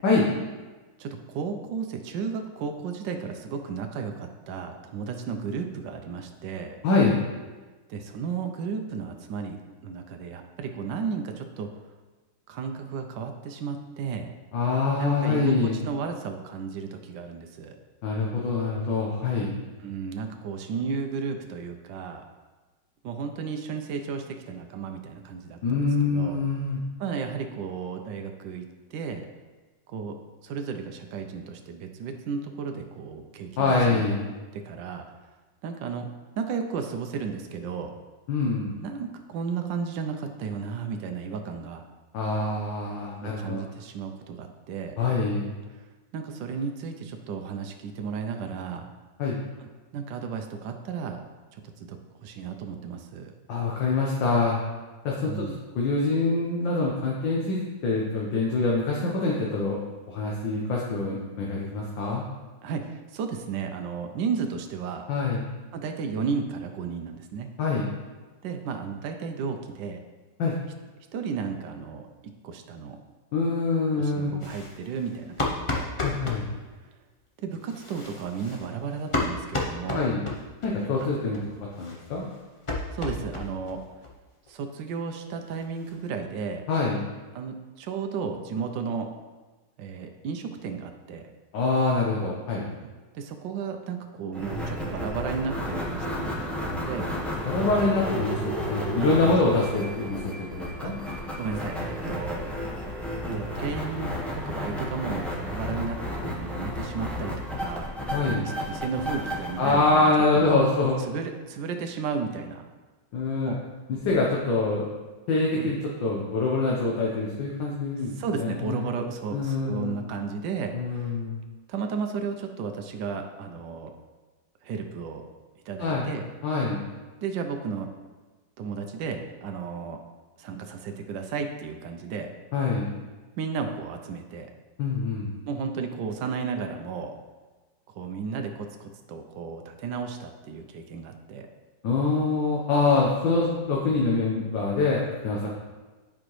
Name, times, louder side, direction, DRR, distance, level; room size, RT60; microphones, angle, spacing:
voice 1, 1.0-6.8 7.9-9.6 9.8-11.7 12.5-14.3 15.0-17.8 19.8-22.2 23.0-26.4 27.0-29.2 29.9-34.0 34.5-35.1 35.6-36.1 36.4-38.0 38.8-41.8 43.2-45.0 45.7-45.8 46.1-48.9 49.6-49.7 49.9-51.2 51.5-53.3 55.2-55.6 62.6-65.1 65.7-67.5 68.4-70.0 71.1-73.0 73.9-75.9 77.4-80.1 82.9-83.8 84.5-86.6 87.3-89.1 89.8-91.2 92.8-97.1 99.0-99.6 100.8-100.9 101.3-102.5 103.3-107.9 108.3-110.6 111.0-112.7 113.5-113.6 115.5-115.7 118.2-121.2 121.7-123.9 124.6-125.2 125.7-126.2 127.2-127.9 128.6-130.0 130.4-132.3 133.4-134.5 135.5-137.1 137.9-141.5, right 5 dB, 80° right, 5 dB, 1.3 m, -34 dB
voice 2, 6.8-7.2 14.5-15.8 18.0-19.5 25.6-26.8 33.6-34.3 38.3-38.8 42.1-43.6 45.0-45.5 49.2-49.4 53.5-54.6 55.0-59.8 60.1-62.3 65.1-65.4 67.6-67.9 70.4-70.6 73.3-74.3 76.0-76.5 79.9-80.2 80.6-82.2 86.7-87.0 91.5-92.7 97.4-98.4 98.7-100.2 100.5-100.9 108.1-108.4 109.6-110.9 113.1-113.6 113.9-114.9 115.3-118.9 119.3-119.9 120.7-121.4 125.8-126.0 126.4-126.8 132.5-132.9 134.8-135.3 141.8-145.5, left 3 dB, 85° left, -3 dB, 1.6 m, -25 dB
sound 1, 74.4-76.4 77.6-80.7 81.0-81.1 81.3-81.4 81.7-83.8 84.0-84.1 84.5-84.6 84.9-85.0 85.2-86.1, left 2 dB, 45° left, 0.4 m, -33 dB
sound 2, 94.3-110.8, left 1 dB, ahead, 0.6 m, -32 dB
10.5 x 4.9 x 3.1 m, 1.3 s
omnidirectional pair, 2.0 m